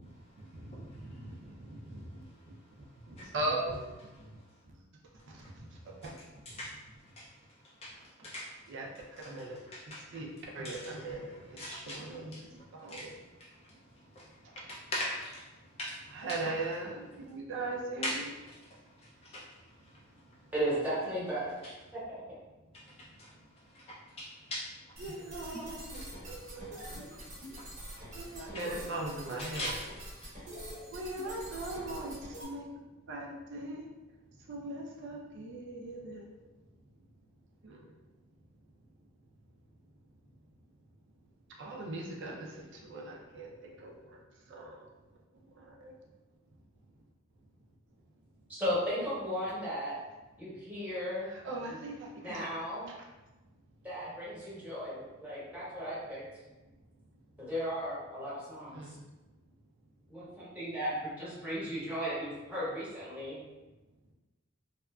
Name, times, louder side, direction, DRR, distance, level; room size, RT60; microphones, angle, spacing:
voice 1, 0.4-1.4 2.2-2.3 3.1-3.3 5.4-5.5 6.0-6.1 6.5-6.8 7.1-8.7 9.2-9.5 9.7-10.2 10.6-11.2 11.6-16.4 18.0-20.4 22.7-24.7 25.9-26.1 27.1-27.2 27.6-28.6 29.4-30.6, left 1 dB, 30° left, -5 dB, 0.4 m, -43 dB
voice 2, 3.3-3.7 8.7-8.8 9.3-9.5 10.1-10.3 10.6-11.2 11.9-12.2 12.8-13.0 16.1-17.0 17.3-18.1 25.0-25.8 26.5-26.7 28.2-29.7 30.9-32.1 32.5-32.6 33.1-33.8 34.5-36.1 41.6-42.3 42.9-43.0 51.5-51.9, right 2 dB, 60° right, -1 dB, 0.5 m, -37 dB
voice 3, 20.5-22.0 48.6-49.9 50.4-51.3 51.7-51.8 52.2-52.9 53.8-56.2 57.4-58.8 60.1-63.4, equal, 10° right, -9 dB, 1.0 m, -35 dB
sound 1, 24.9-32.4, equal, 35° right, 0.8 m, -45 dB
2.8 x 2.4 x 2.2 m, 1.1 s
head